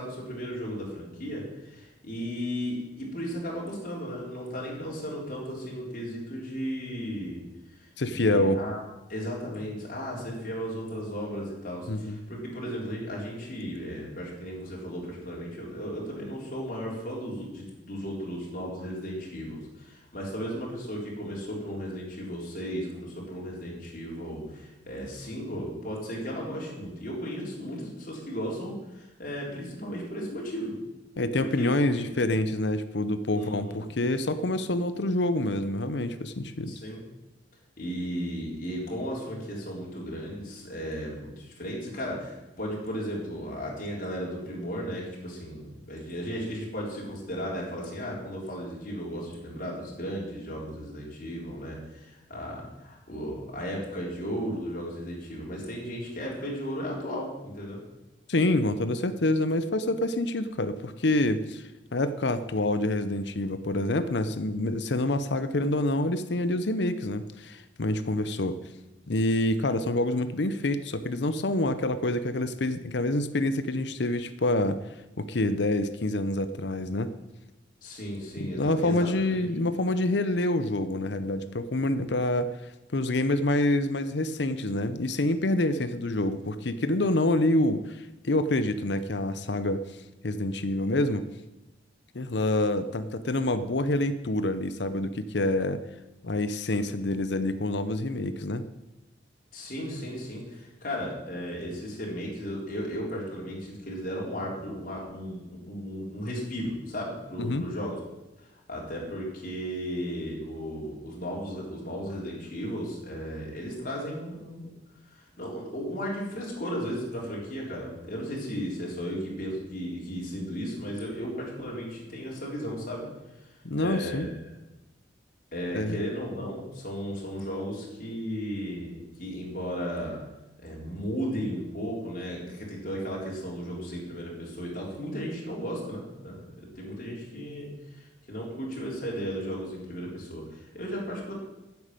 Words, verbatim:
no seu primeiro jogo da franquia e, e por isso acaba gostando, né? Não tá nem pensando tanto assim no quesito de, Ser de fiel. ah, exatamente, ah, ser fiel às outras obras e tal. Uhum. Porque, por exemplo, a gente, é, eu acho que nem você falou particularmente, eu, eu, eu também não sou o maior fã dos, de- dos outros novos Resident Evil. Mas talvez uma pessoa que começou por um Resident Evil seis, começou por um Resident Evil é, cinco, pode ser que ela goste muito. E eu conheço muitas pessoas que gostam, é, principalmente por esse motivo. É, tem Porque, opiniões diferentes, né, tipo, do povão, uhum, porque só começou no outro jogo mesmo, realmente faz sentido. sim. E, e como as franquias são muito grandes, é, muito diferentes, cara, pode, por exemplo, a- tem a galera do Primor, né, que tipo assim, a gente, a gente a gente pode se considerar, né, falar assim, ah, quando eu falo Resident Evil, eu gosto de lembrar dos grandes jogos Resident Evil, né, a, o, a época de ouro dos jogos Resident Evil, mas tem gente que a época de ouro é atual, entendeu? Sim, com toda certeza, mas faz, faz sentido, cara, porque a época atual de Resident Evil, por exemplo, né, sendo uma saga, querendo ou não, eles têm ali os remakes, né, como a gente conversou. E, cara, são jogos muito bem feitos, só que eles não são aquela coisa, que é aquela, expe- aquela mesma experiência que a gente teve, tipo, há, o quê, dez, quinze anos atrás, né? Sim, sim, É uma exa- forma de, exatamente. uma forma de reler o jogo, na realidade, para os gamers mais, mais recentes, né? E sem perder a essência do jogo, porque, querendo ou não, ali o, eu acredito, né, que a saga Resident Evil mesmo, ela tá, tá tendo uma boa releitura ali, sabe, do que, que é a essência deles ali com os novos remakes, né? Sim, sim, sim. Cara, é, esses remakes, eu, eu, eu particularmente sinto que eles deram um ar, pro- uma- um, um, um respiro, sabe, pro, pros Uhum. jogos. Até porque o- os novos, os novos Resident Evil, é, eles trazem um, não, um ar de frescor às vezes pra franquia, cara. Eu não sei se, se é só eu que penso que, que sinto isso, mas eu, eu particularmente tenho essa visão, sabe? Não, sim. É, É, querendo ou não, são, são jogos que, que embora é, mudem um pouco, né? Que tem toda aquela questão do jogo ser em primeira pessoa e tal, que muita gente não gosta, né? né, Tem muita gente que, que não curtiu essa ideia dos jogos em primeira pessoa. Eu já particular,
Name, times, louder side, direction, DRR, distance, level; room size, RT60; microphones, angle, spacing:
voice 1, 0.0-7.4 7.8-8.8 9.1-30.7 31.4-32.2 33.3-33.8 36.7-37.0 37.8-57.8 77.8-79.5 99.5-108.0 108.7-114.7 115.1-123.1 123.8-124.3 125.5-130.2 130.6-141.3, equal, 45° left, -3 dB, 3.8 m, -35 dB
voice 2, 8.0-8.6 11.9-12.2 31.2-36.7 58.3-68.6 69.1-74.8 75.2-77.1 78.4-82.5 82.9-89.8 90.2-91.2 92.1-95.8 96.2-98.6 107.4-107.6 123.6-124.3 125.7-126.0, left 1 dB, 65° left, 12 dB, 0.8 m, -27 dB
10.5 x 8.0 x 9.0 m, 1.0 s
head